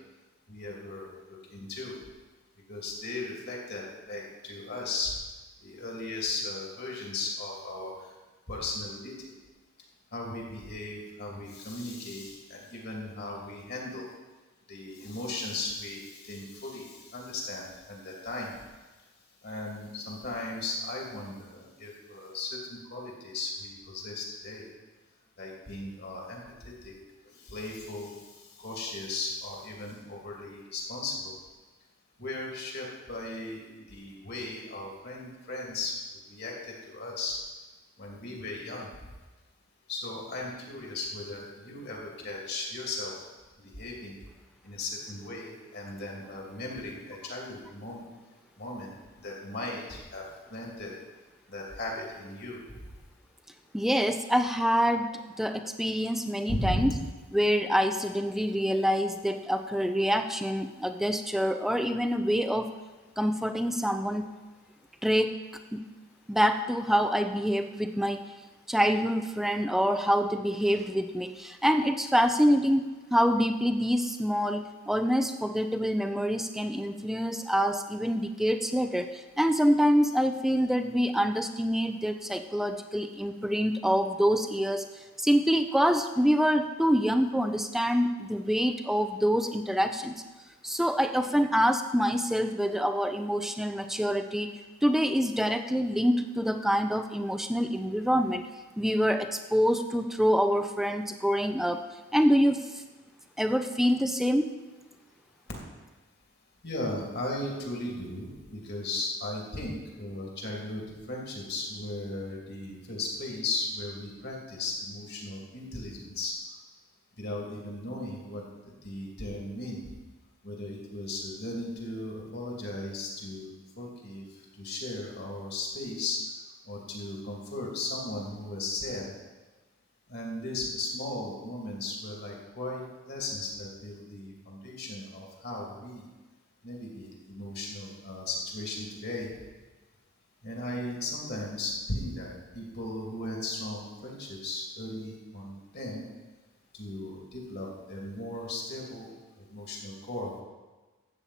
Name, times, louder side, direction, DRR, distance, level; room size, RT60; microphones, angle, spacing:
voice 1, 0.5-1.1 1.5-1.9 2.7-5.2 5.6-7.9 8.5-9.1 10.1-14.1 14.7-18.5 19.4-24.6 25.4-27.0 27.5-28.1 28.6-31.3 32.2-35.9 36.3-37.4 38.0-38.9 39.9-43.2 43.6-44.2 44.6-48.0 48.6-48.9 49.2-50.2 50.5-50.9 51.5-52.6 56.5-56.9 106.6-110.8 111.1-116.3 117.2-118.4 118.8-119.8 120.4-124.2 124.6-126.2 126.7-129.1 130.1-132.8 133.1-136.0 136.6-139.3 140.4-146.0 146.7-149.1 149.5-150.3, left 2 dB, 50° left, -2 dB, 2.6 m, -36 dB
voice 2, 53.7-56.9 57.3-62.7 63.2-64.3 65.0-65.4 65.7-65.8 66.3-68.2 68.7-72.8 73.1-84.9 85.2-90.1 90.6-94.5 94.8-98.4 98.8-101.8 102.1-102.8 103.4-104.5, equal, ahead, 7 dB, 0.5 m, -26 dB
13.0 x 8.6 x 4.2 m, 1.2 s
head